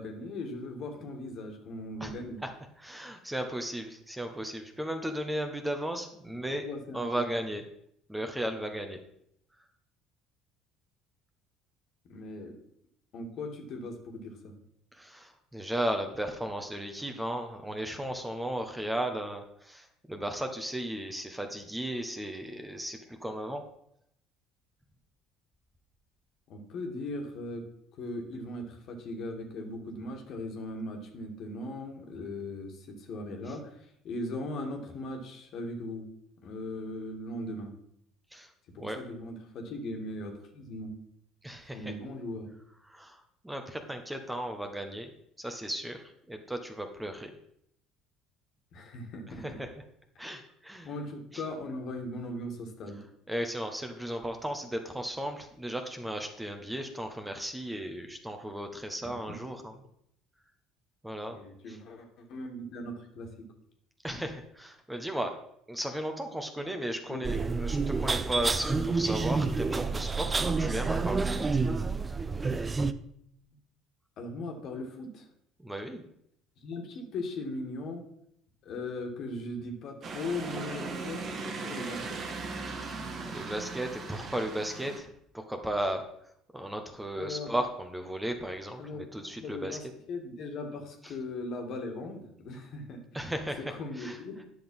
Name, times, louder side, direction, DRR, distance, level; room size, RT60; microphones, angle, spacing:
voice 1, 0.0-2.4 6.6-7.2 12.0-12.6 13.1-14.5 26.5-27.6 28.0-33.7 34.0-36.1 36.4-37.7 38.7-41.0 41.7-42.5 48.7-49.6 50.8-53.0 59.0-59.2 61.3-63.5 67.1-67.3 73.4-73.5 74.2-75.2 76.6-78.0 78.6-82.2 87.2-87.5 88.8-89.1 89.4-93.0 93.6-94.4, left 2 dB, 55° left, 2 dB, 2.1 m, -39 dB
voice 2, 2.8-6.6 6.9-7.6 8.1-9.0 14.9-23.6 38.3-38.5 38.8-39.0 41.4-41.9 42.9-45.1 45.4-46.0 46.3-47.3 49.3-49.7 50.2-50.9 51.3-51.4 53.3-59.7 61.0-61.4 61.7-61.8 64.0-65.3 65.7-71.5 75.6-76.0 82.7-86.0 86.5-89.8 93.1-94.2, right 1 dB, 10° right, 5 dB, 1.4 m, -35 dB
sound 1, 67.2-72.9, right 4 dB, 25° right, 0.6 m, -29 dB
sound 2, 80.0-85.0, right 4 dB, 45° right, 1.7 m, -38 dB
10.0 x 5.9 x 5.5 m, 0.73 s
hypercardioid pair, 65°, 0 cm